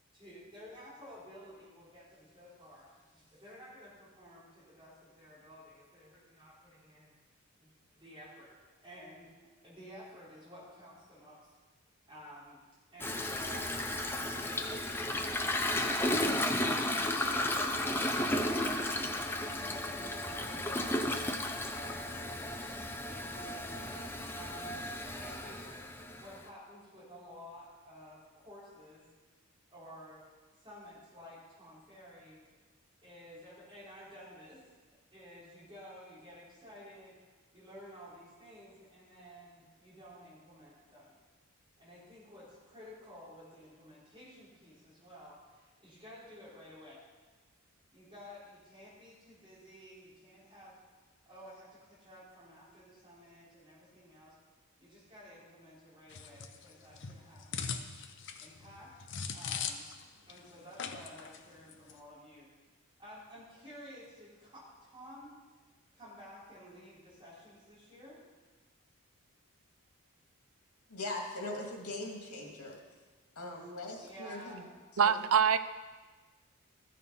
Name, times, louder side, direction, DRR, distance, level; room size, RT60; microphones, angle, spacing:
voice 1, 0.1-7.2 7.6-8.6 8.8-9.3 9.6-11.5 12.1-12.6 12.9-13.8 14.4-15.6 16.0-18.9 19.6-24.9 25.2-25.7 26.2-29.1 29.7-30.3 30.6-32.4 33.0-34.6 35.1-37.1 37.5-41.1 41.8-47.0 47.9-50.8 51.3-54.3 54.8-57.8 58.4-58.9 59.3-59.9 60.3-62.5 63.0-65.3 65.9-68.2 74.0-74.7, equal, 20° right, -9 dB, 4.2 m, -53 dB
Toilet flush, 13.0-26.4, left 1 dB, 10° left, 0.5 m, -34 dB
sound 1, 56.1-60.0 60.3-60.4 60.8-61.4 61.7-61.9, left 6 dB, 55° left, 0.7 m, -40 dB
voice 2, 70.9-72.8 73.4-74.7 74.9-75.3, left 2 dB, 80° left, 0 dB, 2.2 m, -41 dB
voice 3, 75.0-75.6, right 7 dB, 65° right, 11 dB, 0.5 m, -24 dB
14.0 x 6.7 x 5.5 m, 1.3 s
head